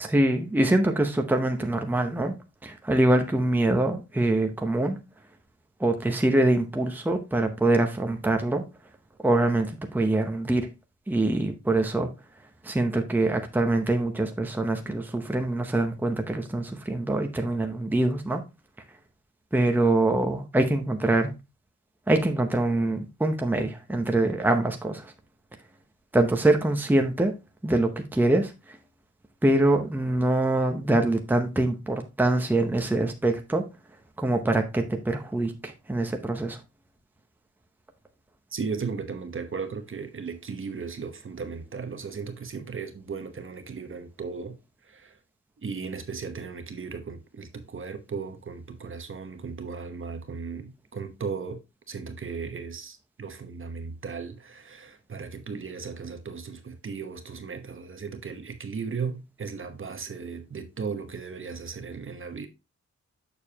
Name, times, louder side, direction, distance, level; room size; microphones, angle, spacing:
voice 1, 0.0-2.3 2.6-5.0 5.8-8.6 9.2-10.7 11.1-12.1 12.6-18.4 19.5-21.3 22.1-25.1 26.1-27.3 27.6-28.5 29.4-33.6 34.2-36.6, right 2 dB, 5° right, 0.8 m, -24 dB
voice 2, 38.5-44.6 44.8-45.2 45.6-51.6 51.9-62.5, right 5 dB, 45° right, 1.0 m, -36 dB
6.8 x 6.6 x 2.8 m
wide cardioid pair, 150°, 30 cm